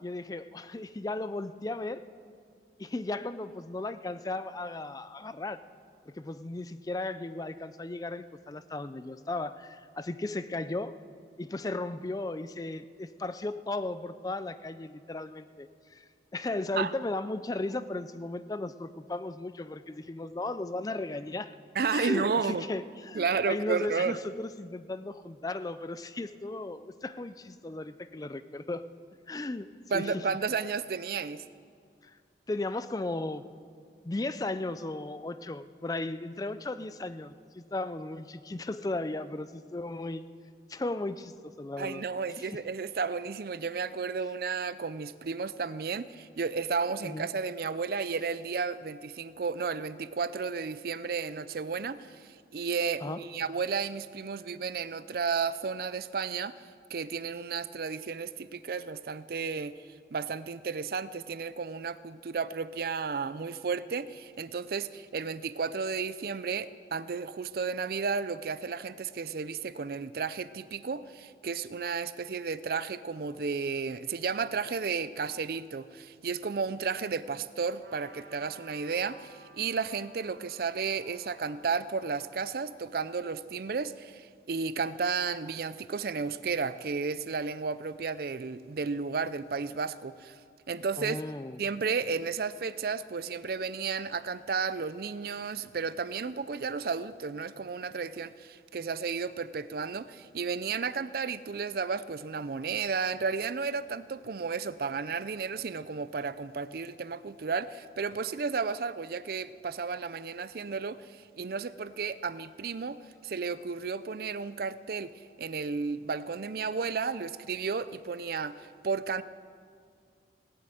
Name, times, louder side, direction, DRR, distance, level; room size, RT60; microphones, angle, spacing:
voice 1, 0.0-2.0 2.8-5.6 6.1-11.0 11.4-16.0 16.3-21.6 21.9-28.9 29.3-29.7 29.9-30.0 32.0-32.2 32.5-33.4 34.0-40.2 40.7-42.0 42.4-42.5 47.0-47.3 53.0-53.2 91.0-91.6, left 2 dB, 20° left, 13 dB, 0.4 m, -36 dB
voice 2, 21.8-22.7 23.2-24.2 29.9-31.4 41.8-59.7 60.1-90.4 90.7-91.3 91.6-119.2, right 5 dB, 55° right, 15 dB, 0.4 m, -33 dB
Trumpet, 77.8-83.7, right 3 dB, 80° right, 3.3 m, -56 dB
18.0 x 7.8 x 9.0 m, 2.2 s
head